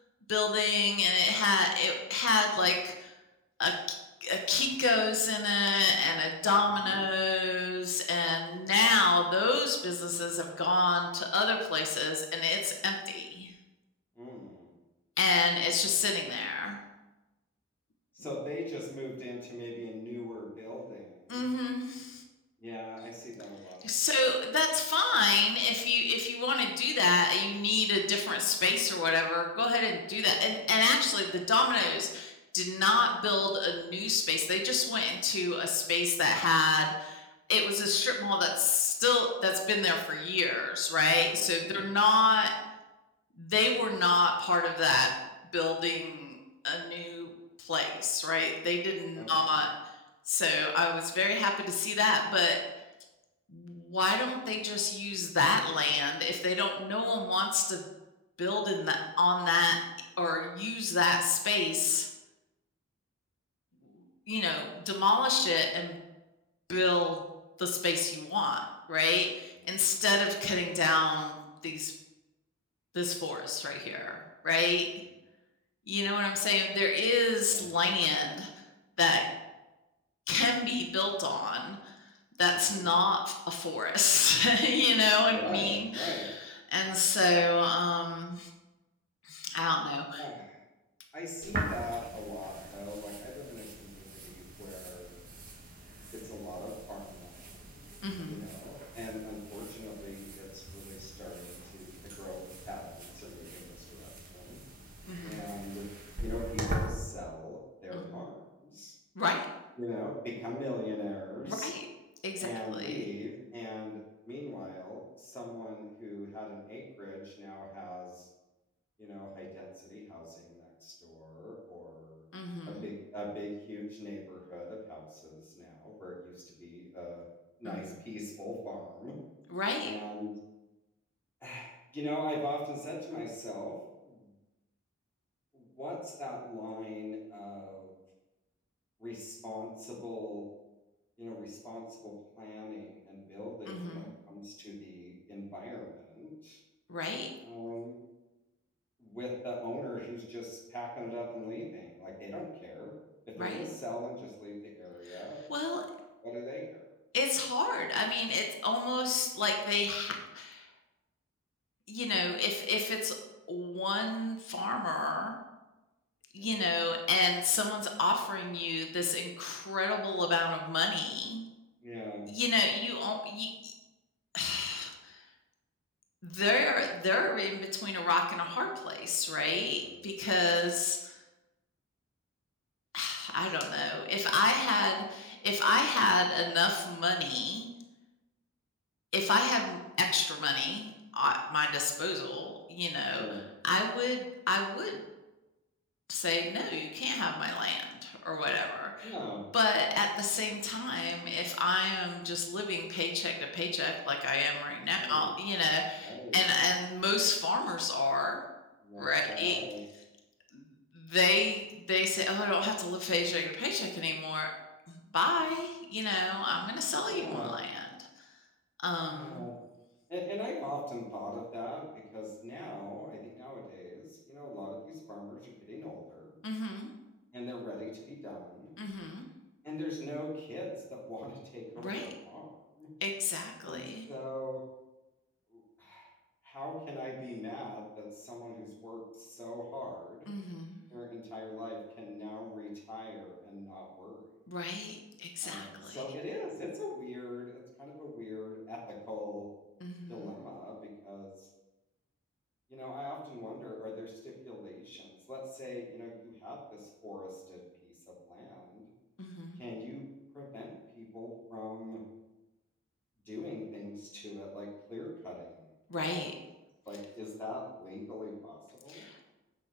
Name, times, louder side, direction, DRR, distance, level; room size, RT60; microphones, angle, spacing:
voice 1, 0.3-3.1 3.6-4.0 4.2-13.5 15.2-16.8 21.3-22.2 23.8-42.5 43.4-45.1 45.5-46.4 46.6-47.3 47.6-49.7 50.3-52.6 53.5-57.9 58.4-59.8 60.2-62.1 64.3-66.0 66.7-67.2 67.6-71.4 71.6-71.9 72.9-75.0 75.9-78.5 79.0-79.2 80.3-82.0 82.4-86.3 86.7-88.5 89.2-90.2 98.0-98.4 105.1-105.5 107.9-108.0 109.2-109.4 111.5-111.8 112.2-112.9 122.3-122.8 127.7-127.8 129.5-129.9 143.7-144.1 146.9-147.3 153.4-153.6 155.1-155.2 155.5-155.8 157.1-160.7 161.9-163.1 163.5-165.4 166.3-171.4 172.3-173.7 174.3-175.2 176.2-181.2 182.9-187.7 189.1-193.2 193.6-195.0 196.1-199.1 199.5-208.4 209.0-209.6 210.5-210.6 210.9-214.5 214.9-218.1 218.8-219.4 226.4-226.9 228.8-229.2 231.8-232.0 233.0-234.0 240.3-240.8 244.5-246.0 249.8-250.3 259.2-259.6 265.9-266.3 268.9-269.2, left 4 dB, 80° left, 4 dB, 1.0 m, -29 dB
voice 2, 14.1-14.7 18.1-21.5 22.6-24.2 41.3-41.8 49.2-49.6 65.4-65.5 69.6-69.7 70.2-70.3 73.7-74.2 77.5-77.6 82.7-82.9 85.3-86.3 90.2-90.6 91.1-95.2 96.1-97.7 98.3-104.6 105.2-105.9 106.2-108.9 109.8-111.7 112.4-118.3 119.0-122.2 122.7-127.2 127.6-129.2 129.8-130.3 131.4-133.8 134.0-134.2 135.5-137.9 139.0-140.5 141.2-146.6 147.4-148.0 149.0-152.9 153.3-155.4 156.2-156.9 166.4-166.5 171.8-172.2 179.8-180.1 180.5-180.7 193.1-193.4 199.0-199.4 204.9-205.3 206.0-206.4 208.8-209.8 217.1-217.5 219.0-219.6 220.1-226.3 227.3-228.7 229.6-232.9 233.6-233.8 234.1-234.6 235.5-236.1 236.4-240.3 240.9-244.2 245.4-249.5 250.1-251.5 252.7-258.8 259.6-260.0 260.3-262.0 263.3-265.7 266.1-266.3 266.8-269.1, left 1 dB, 10° left, -6 dB, 2.7 m, -42 dB
sound 1, 91.4-106.9, right 1 dB, 45° right, 1.4 m, -42 dB
7.4 x 6.8 x 5.3 m, 1.0 s
head